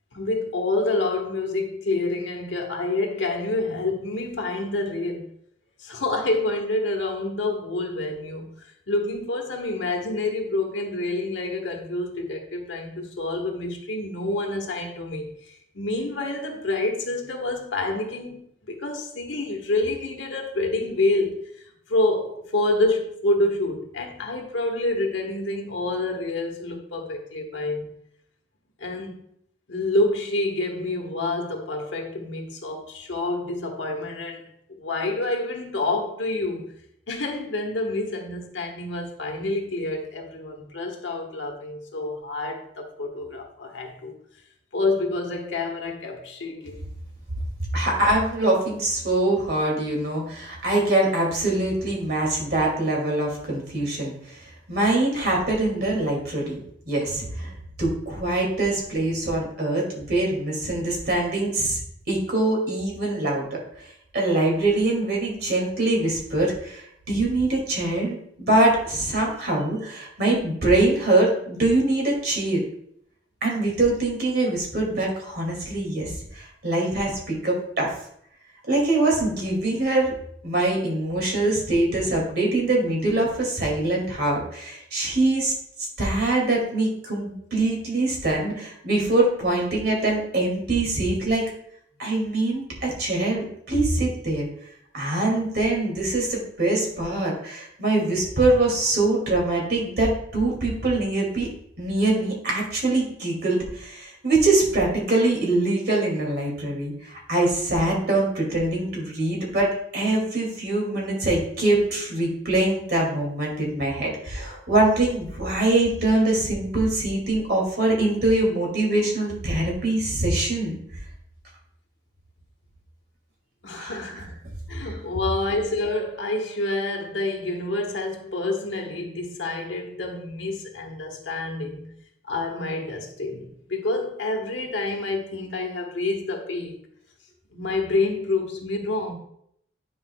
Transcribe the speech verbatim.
with all the loud music clearing and ca- I had, can you help me find the rail? So I wandered around the whole venue looking for some imaginary broken railing like a confused detective trying to solve a mystery no one assigned to me. Meanwhile, the bride sister was panicking because she literally needed a wedding veil for, for the sh- photo shoot, and I proudly returning saying all the rails look perfectly fine, and look she gave me was the perfect mix of shock, disappointment, and why do I even talk to you? And when the misunderstanding was finally cleared, everyone burst out laughing so hard the photographer had to pause because the camera kept shaking. I'm laughing so hard, you know. I can absolutely match that level of confusion. Mine happened in the library. Yes, the quietest place on earth where misunderstandings echo even louder. A librarian very gently whispered, "Do you need a chair?" But somehow my brain heard, "Do you need a chair?" And without thinking, I whispered back, "Honestly, yes, life has become tough." Like I was giving her my emotional status update in the middle of a silent hour. She stared at me completely stunned before pointing at an empty seat, like, "I meant a chair, please sit there." And then this is the best part. My whisper was so dramatic that two people near me near me actually giggled, which is practically illegal in a library. I sat down pretending to read, but every few minutes I kept replaying the moment in my head, wondering why I turned a simple seating offer into a motivational therapy session. Wow, I swear, I swear the universe has personally decided the misunderstanding are my destiny. Because every time I think I have reached the peak, my brain proves me wrong.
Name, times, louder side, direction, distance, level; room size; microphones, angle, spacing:
voice 1, 0.1-5.3 5.8-21.5 21.9-27.9 28.8-29.3 29.7-36.7 37.1-44.1 44.7-46.8 123.6-124.4 124.7-131.9 132.3-136.8 137.5-139.1, left 2 dB, 90° left, 1.2 m, -28 dB
voice 2, 47.7-56.6 56.9-57.5 57.8-61.8 62.1-63.6 64.1-72.6 73.4-77.9 78.7-80.1 80.4-85.5 86.0-91.4 92.0-94.5 94.9-101.5 101.8-120.8 123.8-124.0 124.8-124.9, right 2 dB, 60° right, 2.2 m, -23 dB
9.5 x 5.1 x 2.2 m
head